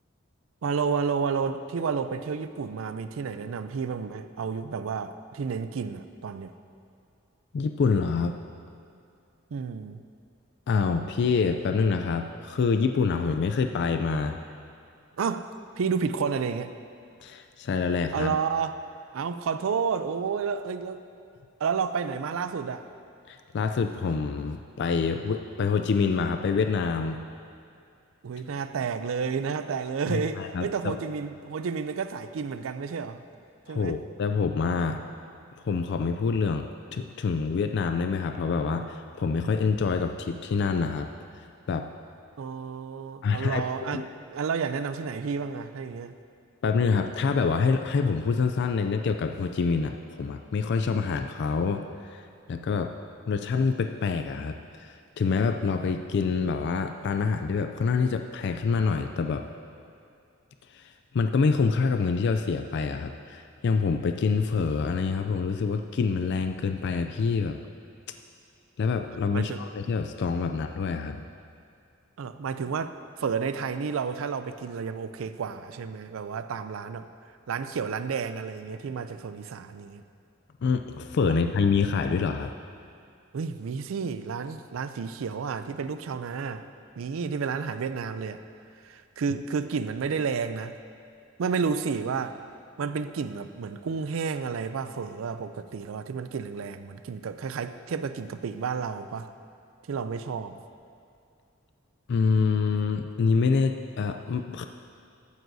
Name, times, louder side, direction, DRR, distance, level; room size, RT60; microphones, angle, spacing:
voice 1, 0.6-6.5 9.5-10.0 15.2-16.7 18.1-18.7 19.1-21.0 21.6-22.8 28.2-33.2 33.7-34.0 42.4-46.1 69.3-69.6 70.5-70.6 72.2-77.1 77.5-80.0 83.3-86.6 87.0-88.4 88.8-90.8 91.4-92.4 92.8-99.3 99.9-100.6, right 5 dB, 80° right, 11 dB, 0.4 m, -31 dB
voice 2, 7.5-8.4 10.7-14.4 17.2-18.4 23.3-27.2 30.1-31.0 33.7-35.0 35.6-41.1 41.7-41.9 43.2-44.0 46.6-51.8 52.1-52.2 52.5-52.9 53.3-59.4 60.7-60.9 61.1-67.6 68.8-71.3 80.6-82.5 102.1-104.7, left 5 dB, 55° left, 6 dB, 0.4 m, -26 dB
14.0 x 9.3 x 2.7 m, 2.5 s
head